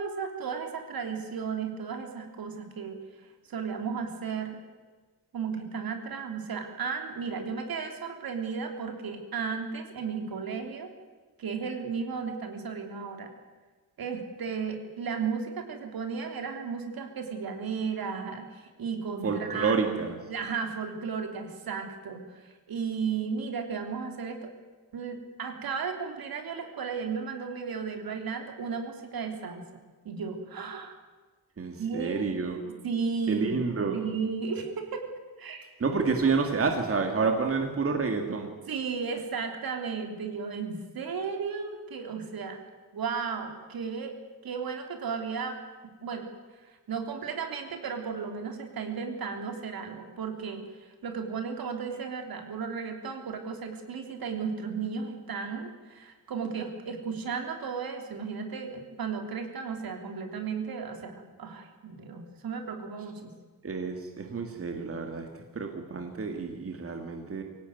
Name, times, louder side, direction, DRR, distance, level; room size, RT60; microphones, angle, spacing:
voice 1, 0.0-3.0 3.5-4.6 5.3-10.9 11.4-13.3 14.0-19.9 20.3-24.5 24.9-30.9 31.8-33.6 33.9-35.1 35.4-35.6 38.7-42.6 42.9-44.1 44.4-45.6 46.0-46.3 46.9-63.3, right 5 dB, 65° right, 4 dB, 3.4 m, -34 dB
voice 2, 19.2-20.2 31.6-32.6 33.3-34.0 35.8-38.5 63.6-65.3 65.5-67.4, right 4 dB, 35° right, 3 dB, 2.3 m, -29 dB
24.0 x 17.0 x 9.5 m, 1.4 s
wide cardioid pair, 135°, 38 cm